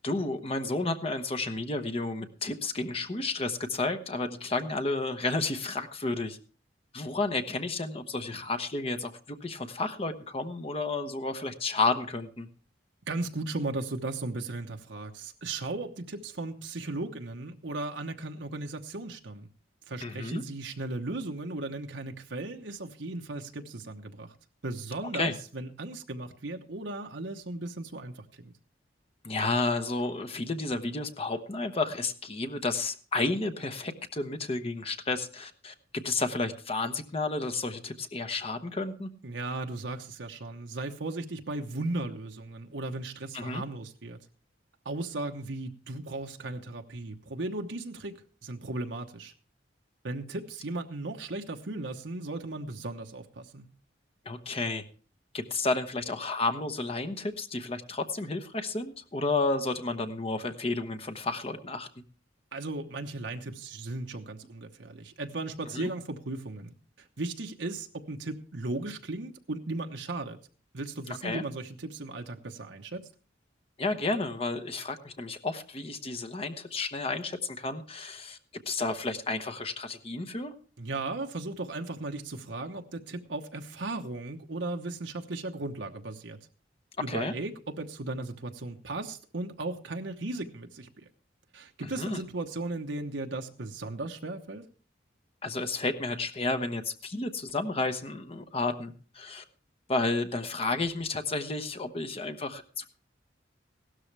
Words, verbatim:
Du, mein Sohn hat mir ein Social-Media-Video mit Tipps gegen Schulstress gezeigt, aber die klangen alle relativ fragwürdig. Woran erkenne ich denn, ob solche Ratschläge jetzt auch wirklich von Fachleuten kommen oder sogar vielleicht schaden könnten? Ganz gut schon mal, dass du das so ein bisschen hinterfragst. Schau, ob die Tipps von Psychologinnen oder anerkannten Organisationen stammen. Versprechen Mhm. sie schnelle Lösungen oder nennen keine Quellen, ist auf jeden Fall Skepsis angebracht. Okay. Besonders, wenn Angst gemacht wird oder alles so ein bisschen zu einfach klingt. Ja, also viele dieser Videos behaupten einfach, es gäbe das eine perfekte Mittel gegen Stress. Gibt es da vielleicht Warnsignale, dass solche Tipps eher schaden könnten? Ja, du sagst es ja schon. Sei vorsichtig bei Wunderlösungen oder wenn Stress Mhm. verharmlost wird. Aussagen wie „Du brauchst keine Therapie, probier nur diesen Trick“ sind problematisch. Wenn Tipps jemanden noch schlechter fühlen lassen, sollte man besonders aufpassen. Okay. Gibt es da denn vielleicht auch harmlose Laientipps, die vielleicht trotzdem hilfreich sind? Oder sollte man dann nur auf Empfehlungen von Fachleuten achten? Also manche Laientipps sind schon ganz ungefährlich, etwa ein Mhm. Spaziergang vor Prüfungen. Wichtig ist, ob ein Tipp logisch klingt und niemandem schadet. Willst du wissen, wie Okay. man solche Tipps im Alltag besser einschätzt? Ja, gerne, weil ich frage mich nämlich oft, wie ich diese Laientipps schnell einschätzen kann. Gibt es da vielleicht einfache Strategien für? Ja, versuch doch einfach mal dich zu fragen, ob der Tipp auf Erfahrung oder wissenschaftlicher Grundlage basiert. Okay. Überleg, ob er zu deiner Situation passt und auch keine Risiken mit sich birgt. Gibt es denn Mhm. Situationen, in denen dir das besonders schwer fällt? Also es fällt mir halt schwer, wenn jetzt viele zusammenreißen raten, weil dann frage ich mich tatsächlich, ob ich einfach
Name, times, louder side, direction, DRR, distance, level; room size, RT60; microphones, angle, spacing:
voice 1, 0.0-6.4 6.9-12.5 20.0-20.4 25.1-25.3 29.2-35.7 36.0-39.1 43.3-43.6 54.3-54.8 55.3-61.9 65.7-65.9 71.2-71.4 73.8-78.4 78.7-80.5 87.1-87.3 92.0-92.2 95.4-99.4 99.9-102.9, left 3 dB, 30° left, 8 dB, 1.0 m, -31 dB
voice 2, 13.1-19.5 19.9-24.4 24.6-28.5 39.2-44.2 44.8-49.3 50.0-53.7 62.5-70.4 70.7-73.1 80.8-86.4 87.0-91.0 91.5-94.6, right 2 dB, 75° right, 3 dB, 1.1 m, -36 dB
16.5 x 12.5 x 3.3 m, 0.39 s
head